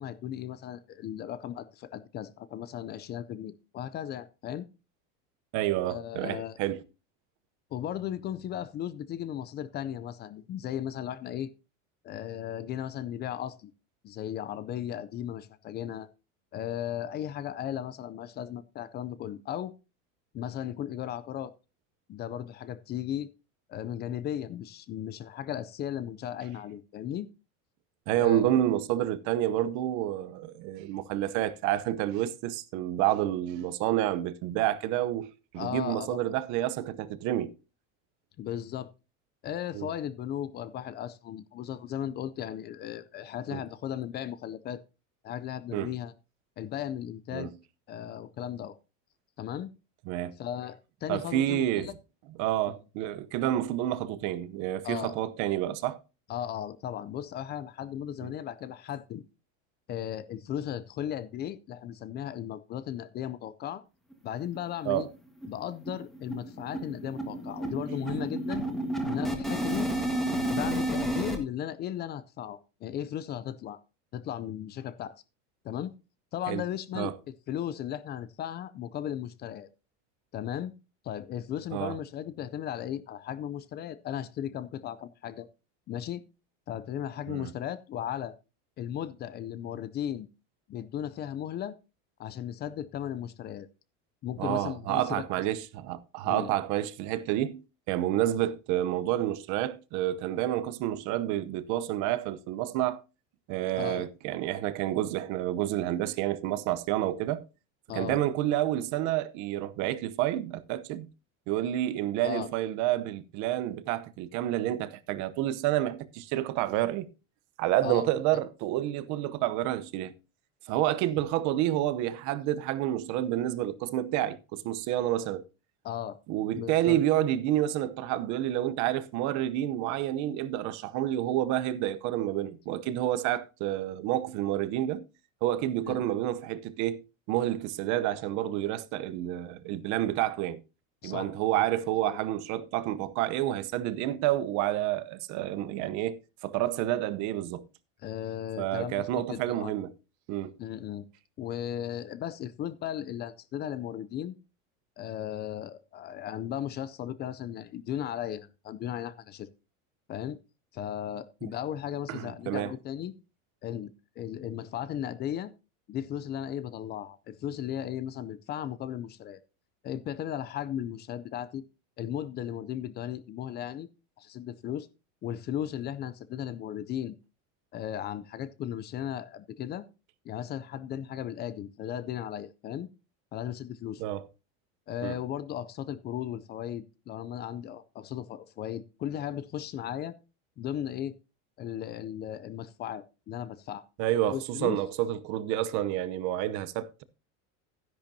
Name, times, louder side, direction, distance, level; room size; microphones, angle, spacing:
voice 1, 0.0-4.7 5.9-6.6 7.7-11.5 12.0-13.7 14.0-16.1 16.5-19.7 20.3-21.5 22.1-23.3 23.7-27.3 28.2-28.5 35.6-36.2 38.4-38.9 39.4-44.8 45.2-46.1 46.6-47.5 47.9-48.8 49.4-49.7 50.4-51.9 52.7-52.8 54.8-55.1 56.3-59.2 59.9-63.8 64.2-65.1 65.5-68.7 69.0-69.9 70.5-73.8 74.1-75.2 75.6-75.9 76.3-77.1 77.5-79.7 80.3-80.7 81.0-85.5 85.9-86.2 86.7-88.3 88.8-90.3 90.7-91.8 92.2-93.7 94.2-95.2 96.2-96.5 103.7-104.1 107.9-108.2 112.2-112.5 117.8-118.1 125.8-126.2 126.6-127.0 135.8-136.0 141.0-141.7 142.1-142.2 148.0-149.7 150.6-151.1 151.4-154.4 155.0-159.5 160.1-160.4 160.7-163.1 163.6-165.5 165.9-169.4 169.8-171.6 172.0-173.9 174.2-174.9 175.2-177.2 177.7-179.8 180.2-182.9 183.3-184.0 184.9-190.1 190.6-191.1 191.6-193.8 194.3-194.8, left 10 dB, 25° left, 0.4 m, -36 dB
voice 2, 5.5-6.8 28.1-37.5 39.7-39.9 43.5-43.6 45.7-45.9 47.3-47.5 50.1-50.3 51.1-51.9 52.4-56.0 58.2-58.3 64.9-65.1 76.5-76.6 76.9-77.1 81.7-82.0 87.3-87.5 94.4-97.6 97.9-103.0 103.5-107.4 107.9-111.1 111.5-117.1 117.6-120.1 120.7-125.4 126.3-135.0 135.4-137.0 137.3-140.6 141.0-147.6 148.6-149.9 150.3-150.5 161.4-161.5 162.1-162.7 184.0-184.2 185.0-185.2 194.0-197.0, right 13 dB, 50° right, 0.8 m, -29 dB
sound 1, 64.1-64.2 64.5-64.6 65.0-65.2 65.4-71.4, right 1 dB, ahead, 1.5 m, -31 dB
11.5 x 10.5 x 2.7 m
supercardioid pair, 145°, 37 cm